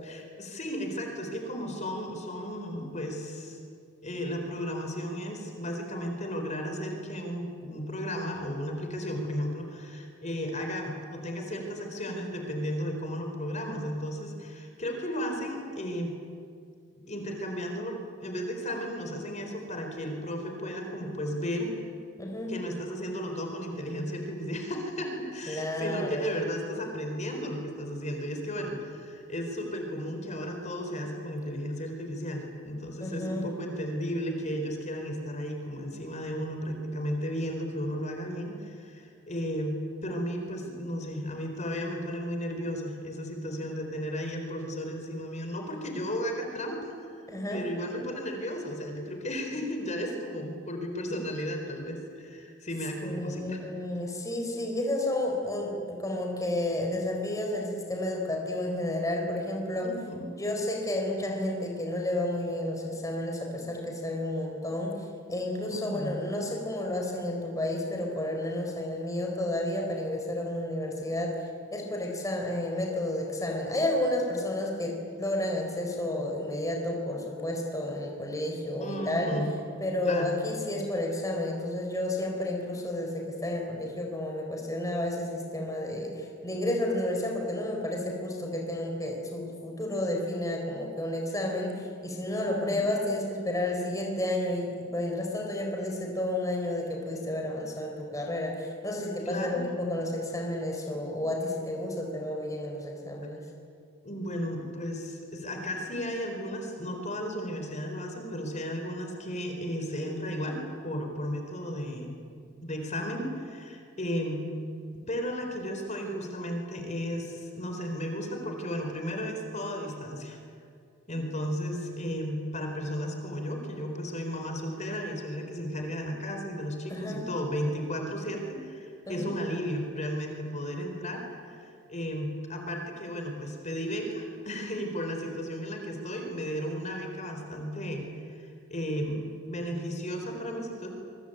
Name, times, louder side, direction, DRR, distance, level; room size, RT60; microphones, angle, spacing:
voice 1, 0.0-3.6 4.0-16.2 17.1-21.7 22.5-39.8 40.0-53.6 59.8-60.3 65.7-66.2 78.8-79.5 80.0-80.3 92.4-92.9 99.3-99.7 104.0-112.2 112.6-114.5 115.1-120.4 121.1-140.9, equal, 35° left, 3 dB, 4.3 m, -34 dB
voice 2, 22.2-22.5 25.5-26.4 33.0-33.5 47.3-47.6 53.0-59.9 60.4-71.5 71.7-79.4 79.8-103.4 126.9-127.3 129.1-129.3, left 1 dB, 15° left, 1 dB, 4.1 m, -31 dB
27.0 x 23.5 x 9.2 m, 2.3 s
head